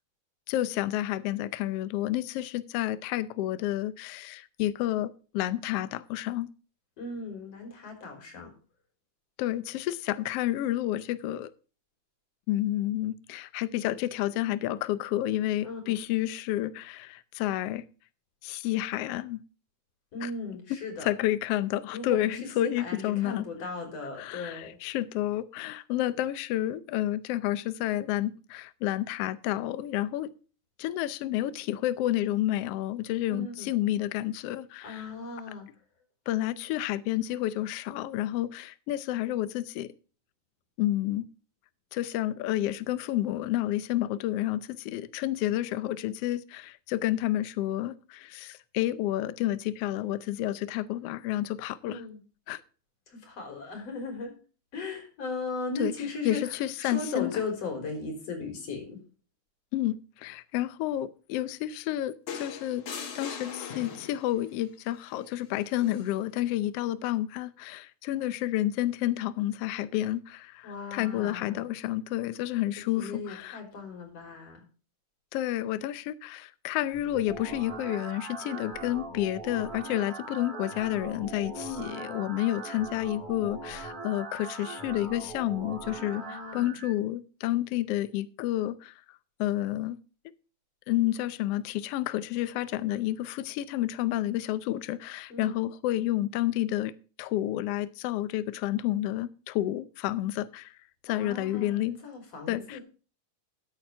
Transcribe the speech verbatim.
就想在海边再看日落。那次是在泰国的一个兰塔岛上。嗯，兰塔岛上。对，其实想看日落这个，嗯，还比较这条件还比较苛刻，因为必嗯。须是在西海岸嗯，是才的。可以看到，如果不对，是所以比西海岸是较难。看不到的，对。是的，那当时，呃，正好是在兰兰塔岛，然后真的是没有体会过那种美哦，就这种静嗯。谧的感觉。呃，啊。本来去海边机会就少，然后那次还是我自己，嗯，就像呃，也是跟父母闹了一些矛盾，然后自己春节的时候直接就跟他们说：“诶，我订了机票了，我自己要去泰国玩儿。”然后就跑了。嗯，就跑了。嗯，那对，其实是也是去散说走就心吧。走的一次旅行。嗯，然后尤其是就是当时气气候也比较好，就是白天很热，但是一到了傍晚，真的是人间天堂，在海边，泰国的海哇。岛上，对，就是很这体验舒服。也太棒了吧。对，我当时看日落也不是一个人，是记得跟别的而且来自不同国家的人在一起。我们有参加一个，呃，可持续的一个项目，就是帮助当地的一个，呃，嗯，叫什么，提倡可持续发展的一个夫妻，他们创办了一个小组织，然后嗯。会用当地的土来造这个传统的土房子，在热带雨林啊，里，造房对。子。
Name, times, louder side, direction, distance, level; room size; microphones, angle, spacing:
voice 1, 0.5-6.5 9.4-11.5 12.5-17.8 18.4-19.4 20.2-20.3 21.0-23.7 24.2-30.3 30.8-35.1 36.3-39.9 40.8-41.3 41.9-52.1 52.5-52.6 55.8-55.9 56.2-57.4 59.7-62.9 63.1-73.6 75.3-90.0 90.9-96.9 97.2-100.8 101.0-102.0 102.5-102.8, left 14 dB, 85° left, 1.3 m, -30 dB
voice 2, 7.0-8.5 15.6-15.9 20.1-21.1 21.9-24.8 33.3-33.7 34.8-35.7 51.8-52.2 53.1-54.4 54.7-59.0 65.8-65.9 70.6-71.6 72.9-74.6 81.5-82.0 86.1-86.7 95.3-95.5 101.1-102.8, left 3 dB, 50° left, 4.6 m, -37 dB
sound 1, 62.3-64.4 65.8-66.0, left 6 dB, 70° left, 3.3 m, -39 dB
sound 2, 76.9-86.9, right 3 dB, 50° right, 4.0 m, -41 dB
13.0 x 9.0 x 3.4 m
omnidirectional pair, 3.6 m